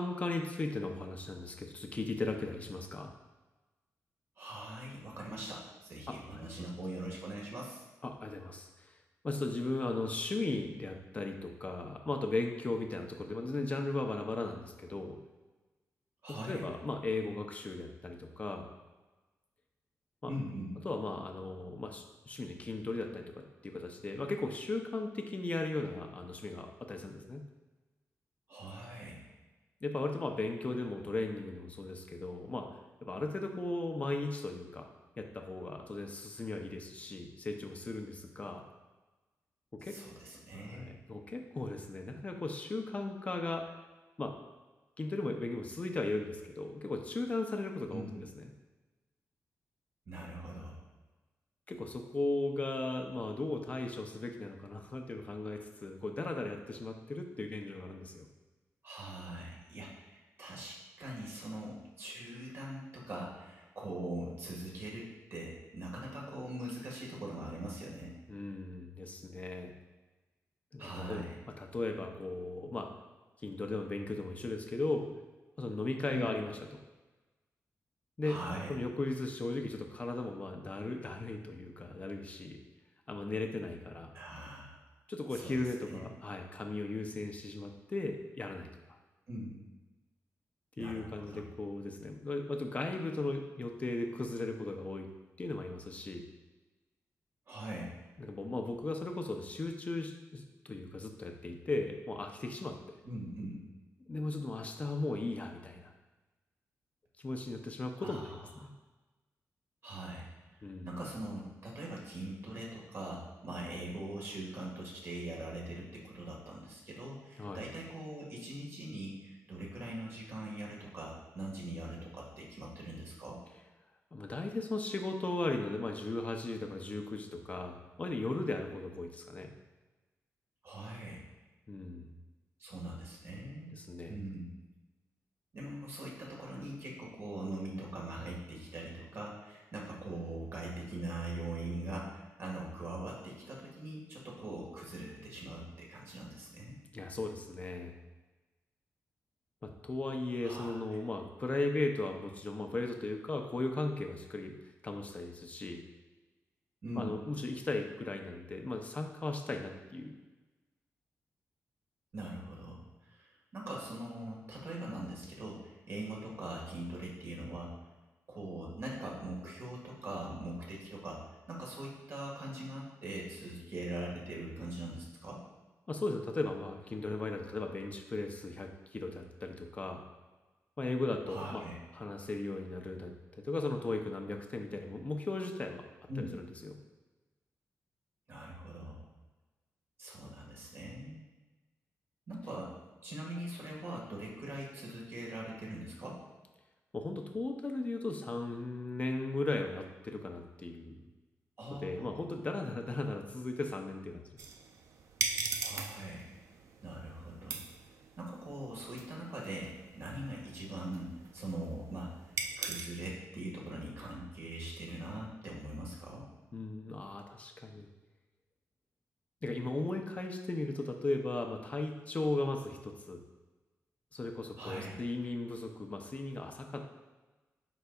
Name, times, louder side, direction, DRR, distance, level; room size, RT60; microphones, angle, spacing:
voice 1, 0.0-3.1 6.1-6.2 8.0-8.9 9.2-15.2 16.3-18.7 20.2-20.3 20.8-27.4 29.8-32.7 33.0-34.9 35.2-38.6 39.7-40.0 40.5-43.6 44.2-44.3 45.0-48.0 48.3-48.5 51.7-58.3 68.3-69.7 70.7-71.2 71.6-72.9 73.4-75.1 75.6-76.8 78.2-78.4 78.7-82.6 83.1-84.2 85.1-88.7 90.8-95.1 95.4-96.2 98.2-103.0 104.1-105.9 107.2-108.7 110.6-111.0 117.4-117.6 124.1-129.5 131.7-132.1 133.7-134.2 146.9-147.9 149.6-154.6 154.8-155.8 157.0-160.2 175.9-180.0 180.8-181.6 181.9-185.9 186.2-186.8 196.9-201.1 201.8-204.2 216.5-217.9 219.4-223.2 224.1-226.8, left 2 dB, 25° left, 3 dB, 0.6 m, -37 dB
voice 2, 4.4-7.8 16.2-16.6 20.3-20.7 28.5-29.2 39.8-40.9 47.9-48.1 50.1-50.8 58.8-68.1 70.8-71.3 76.1-76.3 78.2-78.7 84.1-84.8 85.3-85.5 85.9-86.1 89.3-89.6 90.8-91.4 97.5-97.9 103.0-103.6 108.0-108.4 109.8-110.3 110.8-123.4 130.6-131.2 132.6-134.5 135.5-146.8 150.4-150.7 156.8-157.2 162.1-163.3 163.5-167.7 168.3-175.4 181.3-181.8 186.1-186.3 188.3-189.0 190.0-191.2 192.3-192.7 193.0-196.2 201.6-202.3 205.6-206.3 206.8-207.6 208.2-212.1 212.6-216.2 224.6-224.9, right 1 dB, 50° right, -2 dB, 1.7 m, -42 dB
sound 1, 204.4-212.9, right 5 dB, 75° right, 0.5 m, -41 dB
11.0 x 4.0 x 2.4 m, 1.2 s
wide cardioid pair, 145°, 5 cm